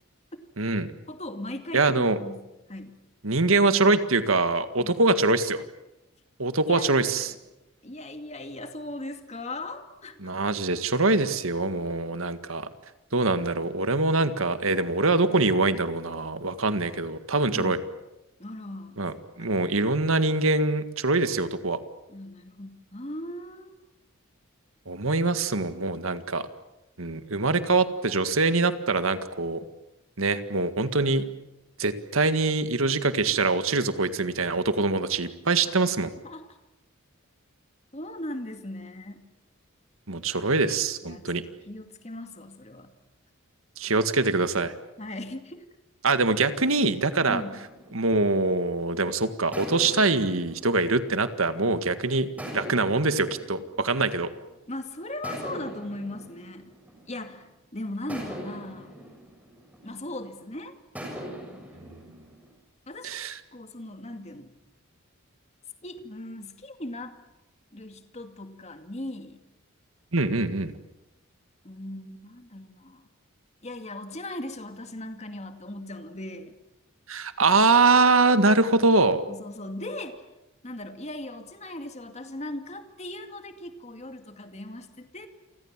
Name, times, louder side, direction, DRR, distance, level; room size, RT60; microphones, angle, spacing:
voice 1, 0.6-0.9 1.7-2.2 3.2-5.6 6.4-7.3 10.2-12.7 13.1-17.8 19.0-21.8 24.9-26.5 27.0-29.6 30.2-31.2 31.8-36.1 40.1-41.4 43.8-44.7 46.0-47.4 47.9-54.3 63.0-63.4 70.1-70.7 77.1-79.2, right 3 dB, 75° right, 10 dB, 1.8 m, -24 dB
voice 2, 1.1-2.4 2.7-3.0 4.8-4.9 6.7-7.4 7.8-10.2 17.5-17.8 18.4-19.0 22.1-23.7 36.2-36.5 37.9-39.2 41.0-41.3 41.7-42.9 45.0-45.7 47.3-47.6 54.7-56.7 57.1-58.9 59.8-60.8 62.9-63.1 63.5-64.5 65.8-67.2 67.7-69.4 71.6-73.1 73.6-76.5 79.3-80.2 80.6-85.3, left 1 dB, 30° left, 7 dB, 2.3 m, -38 dB
sound 1, 47.6-48.9 49.5-51.8 52.4-54.5 55.2-57.5 58.1-60.3 60.9-62.5, equal, 5° right, 6.8 m, -42 dB
29.5 x 25.0 x 7.5 m, 0.96 s
head